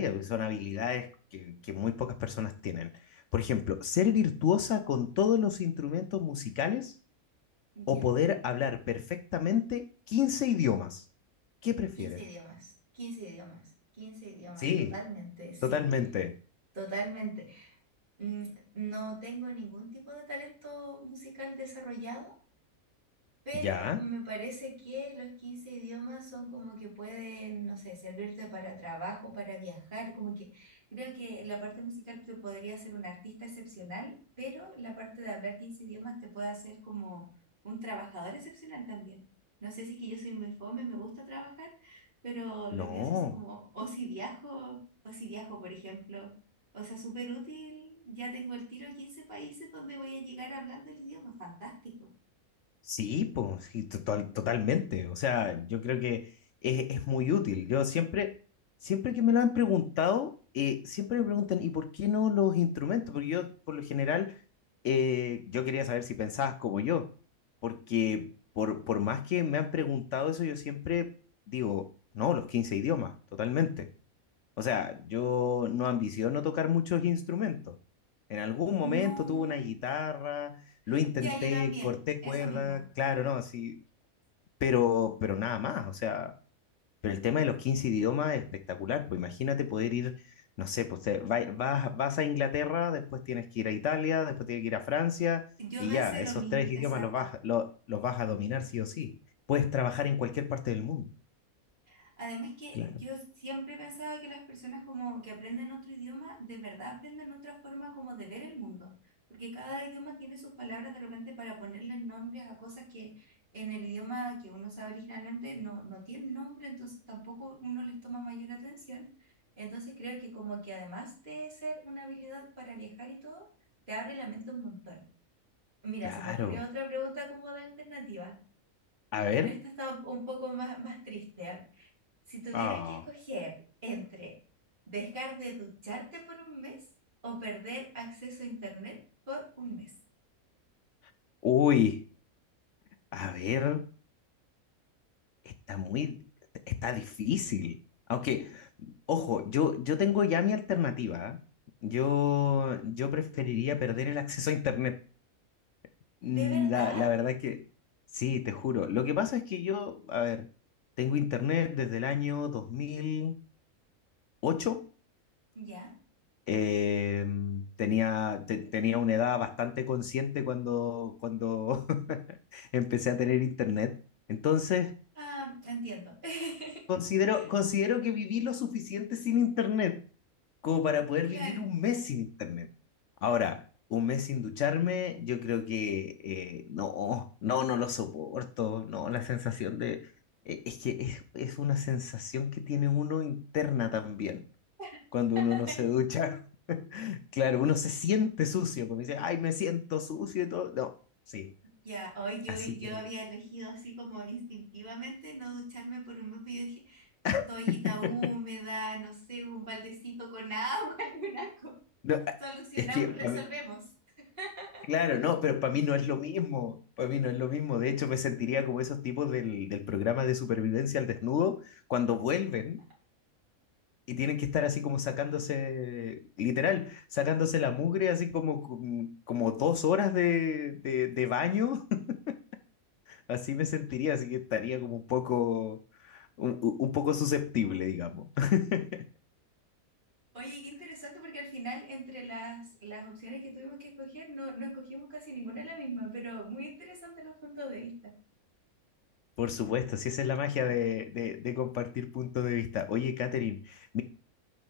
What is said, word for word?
son habilidades que, que muy pocas personas tienen. Por ejemplo, ser virtuosa con todos los instrumentos musicales o Ya. poder hablar perfectamente quince idiomas. ¿Qué quince prefieres? idiomas, quince idiomas, quince idiomas, Sí, totalmente, sí, totalmente. totalmente. Mm, No tengo ningún tipo de talento musical desarrollado, pero ¿Ya? me parece que los quince idiomas son como que pueden, no sé, servirte para trabajo, para viajar, como que creo que la parte musical te podría ser un artista excepcional, pero la parte de hablar quince idiomas te puede hacer como un trabajador excepcional también. No sé si que yo soy muy fome, me gusta trabajar, pero lo pienso así No. como, o si viajo, o si viajo, por ejemplo, o sea, súper útil, ya tengo el tiro a quince países donde voy a llegar hablando el idioma, fantástico. Sí, pues, sí, total, totalmente. O sea, yo creo que es, es muy útil. Yo siempre, siempre que me lo han preguntado, eh, siempre me preguntan, ¿y por qué no los instrumentos? Porque yo, por lo general, eh, yo quería saber si pensabas como yo. Porque por, por más que me han preguntado eso, yo siempre digo, no, los quince idiomas, totalmente. O sea, yo no ambiciono tocar muchos instrumentos. En algún momento tuve una No. guitarra, lo Ya, yo intenté, también, corté eso cuerda, mismo. claro, no, sí, pero, pero nada más, o sea, pero el tema de los quince idiomas es espectacular, pues imagínate poder ir, no sé, pues te- vai- vas, vas a Inglaterra, después tienes que ir a Italia, después tienes que ir a Francia, Yo y ya, pensé lo esos tres mismo, idiomas los vas, exacto. los, los vas a dominar sí o sí. Puedes trabajar en cualquier parte del mundo. Además que Claro. yo siempre he pensado que las personas como que aprenden otro idioma, de verdad aprenden otra forma como de ver el mundo, porque cada idioma tiene sus palabras de repente para ponerles nombres a cosas que en el idioma que uno sabe originalmente no, no tienen nombre, entonces tampoco uno les toma mayor atención. Entonces creo que como que además de ser una habilidad para viajar y todo, te abre la mente un montón. Mira, se me ocurrió Claro. otra pregunta como de alternativa, A pero ver. esta está un poco más, más triste. ¿Ah? Si tuvieras que Ah. escoger entre dejar de ducharte por un mes o perder acceso a internet por un mes. Uy, a ver. Está muy, está difícil. Aunque, ojo, yo, yo tengo ya mi alternativa. ¿Eh? Yo, yo preferiría perder el acceso a Internet. ¿De Mm, La, la verdad? verdad es que, sí, te juro. Lo que pasa es que yo, a ver, tengo Internet desde el año dos mil ocho. Ya. Eh, tenía, te- tenía una edad bastante consciente cuando, cuando empecé a tener Internet. Entonces... Ah, entiendo. Considero, considero que viví lo suficiente sin internet como para poder vivir Claro. un mes sin internet. Ahora, un mes sin ducharme, yo creo que eh, no, no, no lo soporto. No, la sensación de... eh, es que es, es una sensación que tiene uno interna también cuando uno no se ducha. Claro, uno se siente sucio, como dice, ay, me siento sucio y todo. No, sí. Ya, hoy yo, Así yo que, había elegido así como instintivamente no ducharme por un mes, pero yo dije, toallita húmeda, no sé, un baldecito con agua, alguna cosa. no, es que Solucionamos, para mí, resolvemos. claro, no, pero para mí no es lo mismo. Para mí no es lo mismo. De hecho, me sentiría como esos tipos del, del programa de supervivencia al desnudo cuando vuelven y tienen que estar así como sacándose, literal, sacándose la mugre, así como, como como dos horas de, de, de baño. Así me sentiría, así que estaría como un poco, un, un poco susceptible, digamos. Oye, qué interesante porque al final entre las, las opciones que tuvimos que escoger no, no escogimos casi ninguna de la misma, pero muy interesante los puntos de vista. Por supuesto, si esa es la magia de, de, de compartir puntos de vista. Oye, Katherine,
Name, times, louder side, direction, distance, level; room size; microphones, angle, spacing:
voice 1, 0.0-7.0 7.9-11.0 11.6-12.2 14.6-15.0 15.6-16.4 23.6-24.0 42.7-43.3 52.8-56.3 56.6-58.4 58.8-64.4 64.8-67.1 67.6-71.1 71.5-71.9 72.1-73.9 74.6-77.8 78.3-83.8 84.6-86.3 87.0-90.2 90.6-95.4 95.8-99.2 99.5-101.1 102.7-103.0 126.0-126.6 129.1-129.6 132.5-133.0 141.4-142.0 143.1-143.9 145.5-146.2 146.7-147.8 148.1-151.4 151.8-155.0 156.2-157.6 158.1-160.5 161.0-163.4 164.4-164.9 166.5-174.0 174.3-175.0 176.9-180.0 180.6-182.7 183.2-183.6 183.9-190.1 190.5-194.5 195.1-200.9 201.3-201.5 202.5-202.6 202.9-203.0 207.2-208.1 212.0-212.4 212.8-213.5 214.9-222.8 224.1-232.2 233.1-239.0 249.4-254.0, left 9 dB, 65° left, 0.8 m, -30 dB
voice 2, 7.8-8.1 12.0-13.6 14.0-15.8 16.7-17.7 18.2-22.3 23.5-37.2 37.6-39.3 39.6-44.8 45.0-46.3 46.7-52.1 78.8-79.7 80.9-82.0 82.2-82.8 95.6-97.3 101.9-108.9 109.3-113.3 113.5-119.0 119.6-123.5 123.9-125.0 125.8-128.4 129.4-131.9 132.3-133.6 133.8-134.3 134.9-136.8 137.2-139.0 139.3-139.9 156.3-157.1 165.6-165.9 175.2-176.9 177.3-177.4 181.3-181.6 194.8-194.9 195.4-195.9 201.8-207.1 207.5-211.8 212.4-213.8 214.2-214.9 240.3-248.1, right 2 dB, 35° right, 3.5 m, -40 dB
6.3 x 5.3 x 6.1 m
omnidirectional pair, 1.5 m